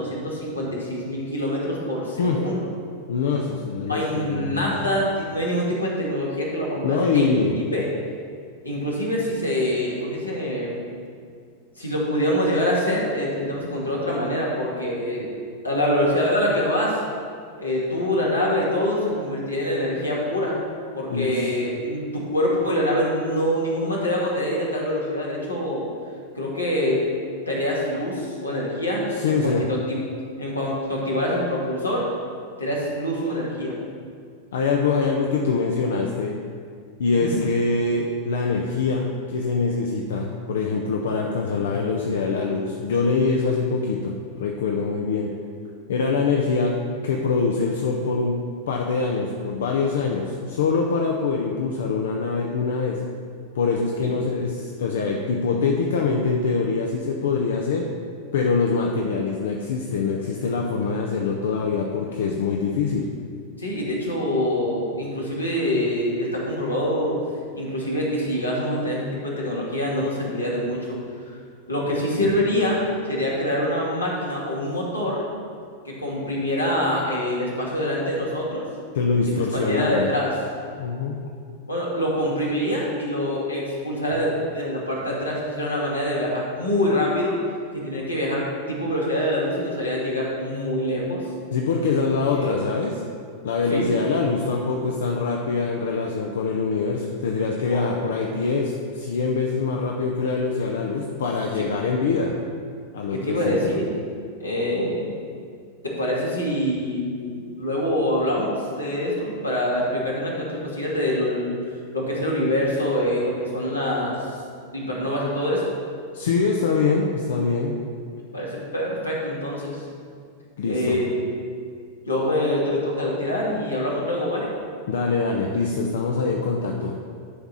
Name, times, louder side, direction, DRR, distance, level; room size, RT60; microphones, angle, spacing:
voice 1, 0.0-2.6 3.9-7.3 7.7-7.9 8.6-10.7 11.8-15.3 15.6-17.0 17.6-20.6 20.9-25.9 26.3-27.0 27.5-30.0 30.4-32.0 32.6-33.7 37.1-37.4 54.0-54.2 63.6-67.2 67.5-71.3 71.7-75.2 75.8-78.7 79.3-80.3 81.7-87.4 87.7-91.2 92.4-92.6 93.7-93.9 97.7-98.0 101.6-101.9 103.1-103.9 104.4-105.2 105.8-111.6 111.9-114.3 114.7-115.7 118.3-119.9 120.6-121.1 122.1-124.5, left 1 dB, 85° left, -5 dB, 2.3 m, -25 dB
voice 2, 3.1-4.7 6.8-7.6 21.1-21.4 29.2-29.7 34.5-36.4 37.0-44.1 44.4-45.3 45.9-46.7 47.0-48.4 48.7-53.0 53.5-57.9 58.3-63.1 72.1-72.3 78.9-80.1 80.8-81.2 91.5-93.0 93.4-102.3 102.9-103.8 116.1-117.8 120.6-121.0 124.9-126.9, left 4 dB, 60° left, 1 dB, 0.8 m, -24 dB
11.5 x 4.8 x 5.6 m, 2.2 s
figure-of-eight pair, 90°, 0 cm